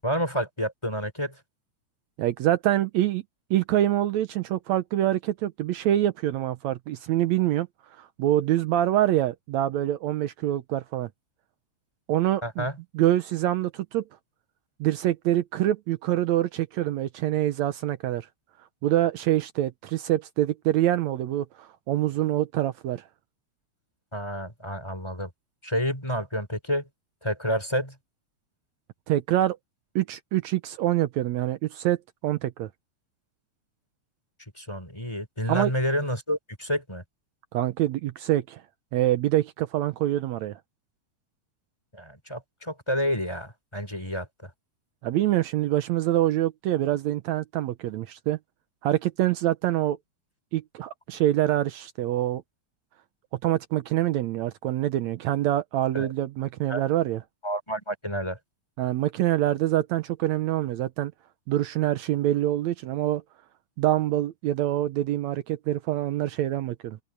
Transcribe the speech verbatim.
Var mı farklı yaptığın hareket? Ya zaten i- ilk ayım olduğu için çok farklı bir hareket yoktu. Bir şey yapıyordum ama farklı. İsmini bilmiyorum. Bu düz bar var ya, daha böyle on beş kiloluklar falan. Onu Aha. göğüs hizamda tutup dirsekleri kırıp yukarı doğru çekiyordum böyle çene hizasına kadar. Bu da şey işte triceps dedikleri yer mi oluyor? Bu omuzun o taraflar. Ha, a- anladım. Şeyi ne yapıyorsun peki? Tekrar set. Tekrar üç üç x on yapıyordum yani üç set on tekrar. Friksiyon iyi. Ama Dinlenmeleri nasıl? Yüksek mi? kanka yüksek. Ee, bir dakika falan koyuyordum araya. Yani çok çok da değil ya. Bence iyi hatta. Ya bilmiyorum, şimdi başımızda da hoca yoktu ya, biraz da internetten bakıyordum işte. Hareketlerimiz zaten o ilk şeyler hariç işte o otomatik makine mi deniliyor artık, ona ne deniyor? Kendi ağ- Evet. ağırlığıyla makineler var ya. Normal makineler. Yani makinelerde zaten çok önemli olmuyor. Zaten duruşun her şeyin belli olduğu için, ama o dumbbell ya da o dediğim hareketleri falan, onlar şeyden bakıyordum.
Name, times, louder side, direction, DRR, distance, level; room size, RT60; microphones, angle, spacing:
voice 1, 0.0-1.4 12.4-12.8 24.1-25.3 25.6-26.9 27.2-28.0 34.6-37.0 41.9-44.5 55.9-56.1 56.7-56.8 57.4-58.4, equal, 10° left, 3.8 m, -29 dB
voice 2, 2.2-3.2 3.5-7.7 8.0-11.1 12.1-12.7 12.9-14.0 14.8-18.3 18.8-23.0 29.1-29.6 30.0-32.7 35.5-35.7 37.5-38.6 38.9-40.6 45.0-48.4 48.8-50.0 50.5-52.4 53.4-57.2 58.8-61.1 61.5-63.2 63.8-67.0, right 13 dB, 75° right, 2.0 m, -25 dB
open air
omnidirectional pair, 3.3 m